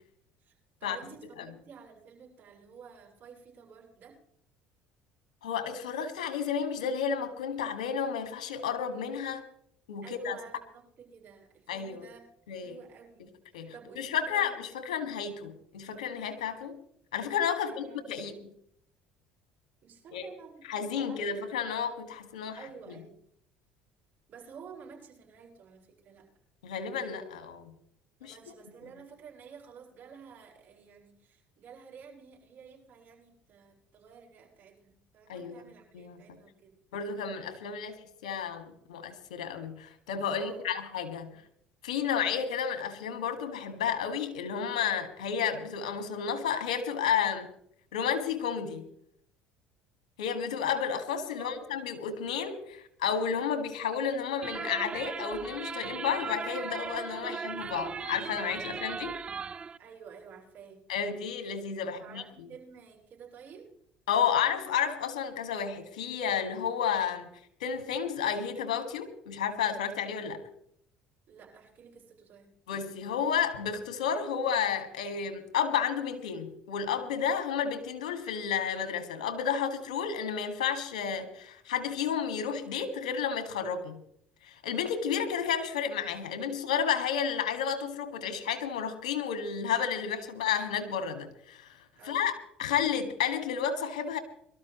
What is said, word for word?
طب انتي بعد اتفرجتي على الفيلم بتاع اللي هو فايف فيت ابارت ده؟ هو اتفرجت عليه زمان، مش ده اللي هي لما تكون تعبانة وما ينفعش يقرب منها وكده، ايوه صح؟ بالظبط كده، الفيلم ايوه ده حلو فاكراه. قوي. فاكراه، طب مش قولي لي فاكرة مش كده. فاكرة نهايته. انت فاكرة النهاية بتاعته؟ على فكرة ان هو كان فيلم انا كئيب، مش فاكره يعني بقى حزين كده. نهايته. فاكرة ان هو كنت حاسة ان هو ايوه ايوه، حزين. بس هو ما ماتش في نهايته على فكره، لا. غالبا لا، اه ما مش ماتش، بس اللي انا فاكره ان هي خلاص جالها، يعني جالها رئه، ان هي هي ينفع يعني ت- تغير الرئه بتاعتها، فاهمه، تعمل ايوه العمليه ايوه بتاعتها فاكرة. وكده. برضه كان من الافلام اللي تحسيها مؤثرة قوي. طب هقول لك اه. على حاجة. في نوعية كده من الافلام برضه بحبها قوي، اللي هما هي بتبقى مصنفة، هي بتبقى رومانسي كوميدي. هي بتبقى بالاخص اللي هو اه مثلا بيبقوا اتنين، او اللي هما بيتحولوا ان هما من اعداء او اتنين مش طايقين بعض، وبعد كده يبداوا بقى ان هما يحبوا بعض. عارفة نوعية الافلام دي؟ ايوه ايوه عارفاه. ايوه دي لذيذة بحبها تعرفي قوي. فيلم كده طيب؟ اه اعرف اعرف اصلا كذا واحد في اللي هو ten things I hate about you. مش عارفه اتفرجت عليه ولا لا. لا احكي لي قصته طيب. بصي هو باختصار هو آم، اب عنده بنتين، والاب ده هما البنتين دول في المدرسه. الاب ده حاطط رول ان ما ينفعش آه، حد فيهم يروح ديت غير لما يتخرجوا. البنت الكبيره كده كده مش فارق معاها، البنت الصغيره بقى هي اللي عايزه بقى تفرق وتعيش حياه المراهقين والهبل اللي بيحصل بقى هناك بره ده. اه. فخلت قالت للواد صاحبها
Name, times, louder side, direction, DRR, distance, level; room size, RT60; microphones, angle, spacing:
voice 1, 0.8-4.2 10.0-12.3 12.6-14.5 14.9-15.1 17.6-18.1 19.8-21.5 22.5-23.2 24.3-26.3 28.2-36.8 40.3-40.7 41.3-41.4 51.3-51.7 58.9-59.0 59.8-60.8 61.8-63.7 71.3-72.5 92.0-92.3, right 6 dB, 50° right, -2 dB, 7.3 m, -51 dB
voice 2, 5.4-9.5 9.9-10.4 11.7-12.1 12.5-12.8 13.5-16.8 17.1-18.5 20.1-20.3 20.7-22.6 26.6-27.7 28.2-28.3 35.3-35.6 35.9-36.4 36.9-41.3 41.8-47.5 47.9-48.9 50.2-59.1 60.9-62.2 64.1-67.3 67.6-70.4 72.7-84.0 84.4-94.2, left 7 dB, 90° left, 8 dB, 1.8 m, -32 dB
sound 1, 54.4-59.8, right 5 dB, 30° right, 0.4 m, -38 dB
23.0 x 13.0 x 3.1 m, 0.69 s
hypercardioid pair, 75°, 4 cm